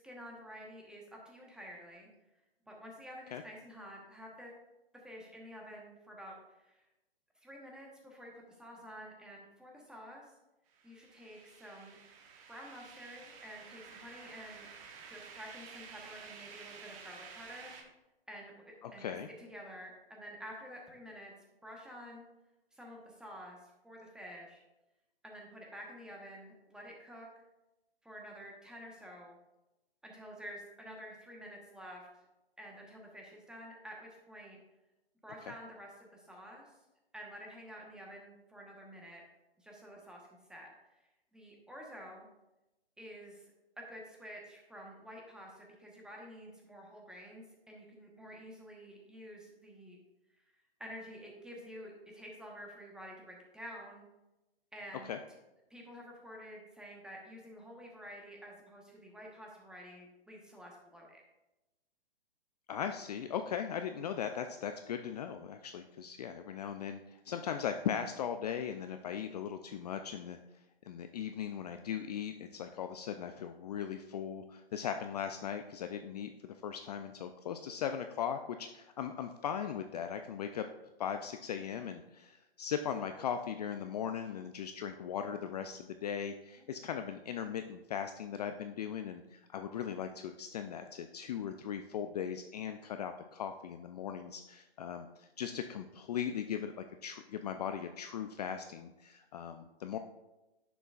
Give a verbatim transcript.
skin-on variety is up to you entirely. But once the oven is Okay. nice and hot, have the, the fish in the oven for about three minutes before you put the sauce on. And for the sauce, you should take some brown mustard and take some honey and just crack in some pepper and maybe a little bit of garlic powder and, and whisk Okay. it together. And then after that three minutes, brush on some of the sauce for the fish and then put it back in the oven, let it cook for another ten or so until there's another three minutes left and until the fish is done, at which point brush Okay. on the rest of the sauce and let it hang out in the oven for another minute just so the sauce can set. The orzo is a good switch from white pasta because your body needs more whole grains and you can more easily use the energy it gives you. It takes longer for your body to break it down. And Okay. people have reported saying that using the whole wheat variety as opposed to the white pasta variety leads to less bloating. I see. Okay, I didn't know that. That's that's good to know actually, because yeah, every now and then, sometimes I fast all day, and then if I eat a little too much in the in the evening when I do eat, it's like all of a sudden I feel really full. This happened last night because I didn't eat for the first time until close to seven o'clock, which I'm I'm fine with that. I can wake up five six a m and sip on my coffee during the morning and then just drink water the rest of the day. It's kind of an intermittent fasting that I've been doing, and I would really like to extend that to two or three full days and cut out the coffee in the mornings, um, just to completely give it like a tr- give my body a true fasting. Um, the more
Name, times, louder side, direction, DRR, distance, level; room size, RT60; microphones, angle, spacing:
voice 1, 0.0-2.1 2.7-4.5 4.9-6.8 7.4-8.3 8.6-10.3 10.8-12.0 12.5-14.7 15.1-17.7 18.3-21.3 21.6-22.2 22.7-24.6 25.2-27.3 28.0-29.4 30.0-32.1 32.6-34.6 35.2-36.7 37.1-39.2 39.6-40.2 40.5-42.3 43.0-43.5 43.8-50.0 50.4-50.5 50.8-54.1 54.7-55.4 55.7-61.2 69.0-69.1 86.7-86.8, equal, ahead, -1 dB, 1.1 m, -50 dB
sound 1, 10.7-17.8, right 6 dB, 35° right, 1.1 m, -52 dB
voice 2, 18.8-19.3 35.4-35.5 55.1-55.2 62.7-70.4 70.9-80.7 81.0-100.0, left 8 dB, 40° left, 7 dB, 0.4 m, -39 dB
9.7 x 6.9 x 2.4 m, 0.99 s
hypercardioid pair, 130°, 31 cm